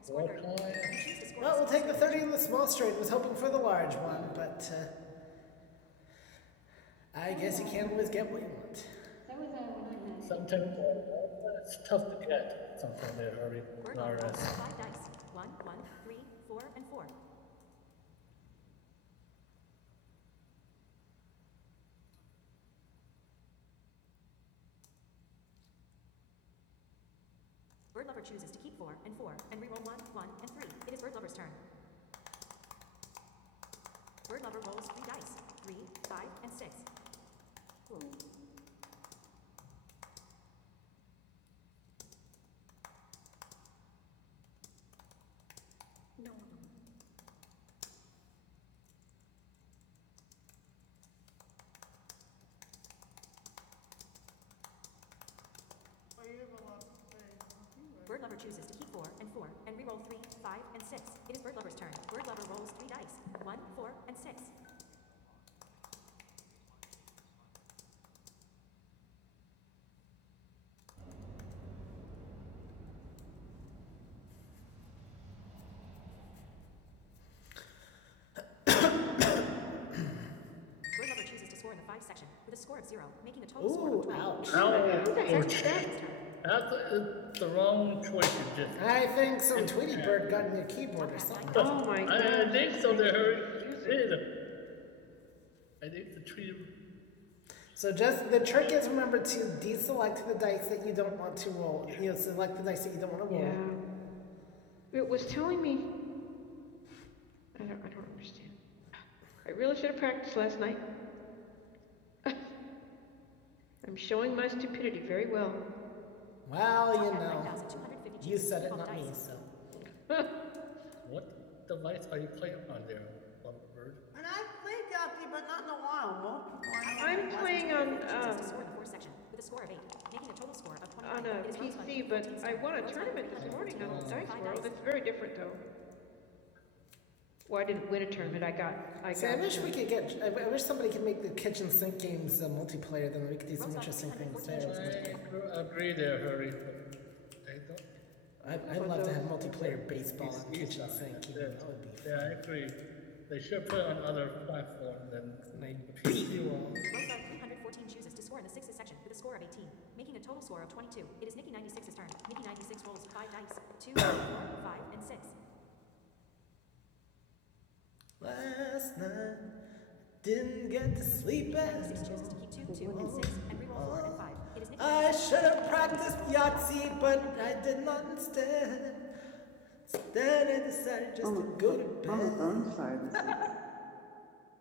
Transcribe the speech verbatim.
Well, we'll take the thirty in the small straight. Was hoping for the large one, but uh, I guess you can't always get what you want. Sometimes uh, it's tough to get something that already R S. Five dice. One, one, three, four, and four. Bird Lover chooses to keep four and four and reroll one, one, and three. It is Bird Lover's turn. Bird Lover rolls three dice. Three, five, and six. Ooh. No. Bird Lover chooses to keep four and four and reroll three, five, and six. It is Bird Lover's turn. Bird Lover rolls three dice. One, four, and six. Bird Lover chooses to score in the five section with a score of zero, making a total Ooh, score of twelve. Ouch. Ouch. That's uh, the wrong choice you did. I think some Tweety Bird got in your keyboard or something. Oh my god. I, I think so. They did. I think the Tweety. So just the trick is remember to deselect the dice that you don't want to roll. You know, select the dice that you don't want to roll. Yeah. It was telling me. I don't. I don't understand. I really should have practiced last night. I'm showing my stupidity very well. Well, you know, you said it, not me, so. What device are you playing on there, Bird? And I played Yahtzee, but not in a while. I'm playing on, um, on a P C, but I won a tournament this morning on Dice World. It's very different, though. Well, I didn't win a tournament. I got. I See, got. I wish we could get. I, I wish somebody could make the kitchen sink games uh, multiplayer. Then we could do some interesting things there. I agree there, Hurry. I'd, I'd love to have multiplayer baseball and kitchen sink. Yeah, that would be fun. Yeah, I agree. They should put it on other platforms than. They beat you all. Rosebud three hundred fourteen chooses to score in the sixes section with a score of eighteen, making a total score of twenty-two. It is Nikki ninety-six's turn. Nikki ninety-six rolls five dice. Two, four, five, and six. Last night, didn't get to sleep at chooses to keep two, two, and six, and reroll four and five. It is I should have practiced Yahtzee, but I did not instead. Instead, I decided just oh, to go to bed. Oh, I'm sorry.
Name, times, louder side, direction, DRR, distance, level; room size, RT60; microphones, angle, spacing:
voice 1, 0.1-4.9 7.1-9.1 10.3-12.5 12.8-15.0 15.3-17.1 28.0-28.4 28.8-31.5 34.3-35.2 35.6-35.8 36.1-36.3 36.6-36.7 37.9-38.2 46.2-46.4 56.2-56.8 57.1-57.4 57.8-58.5 58.9-61.0 61.3-63.1 63.4-64.2 77.6-77.7 78.4-79.5 79.9-80.3 80.8-86.1 86.4-87.1 87.3-94.2 95.8-96.7 97.5-103.8 104.9-105.8 106.9-107.0 107.5-108.3 108.9-109.0 109.5-110.8 112.2-112.4 113.9-115.6 116.5-119.4 119.7-120.3 121.1-121.2 121.7-123.1 123.4-129.1 129.5-129.8 130.1-135.6 137.5-138.7 139.0-146.6 147.5-147.8 148.4-152.7 153.3-158.0 158.3-158.5 158.9-159.0 159.2-159.7 160.0-161.7 162.0-163.5 163.8-165.2 168.2-169.4 170.2-179.3 179.9-182.6 183.1-183.5, left 8 dB, 60° left, 10 dB, 0.5 m, -35 dB
voice 2, 0.8-1.3 4.0-4.2 7.3-8.2 9.3-10.3 10.6-11.1 13.8-13.9 14.8-15.4, right 2 dB, 55° right, -1 dB, 1.6 m, -45 dB
sound 1, 71.0-77.7, right 2 dB, 35° right, 1.5 m, -52 dB
voice 3, 172.7-173.1 181.2-181.5 182.1-183.3, right 1 dB, 5° right, 3 dB, 0.4 m, -36 dB
7.5 x 5.9 x 6.0 m, 2.9 s
cardioid pair, 100°, 20 cm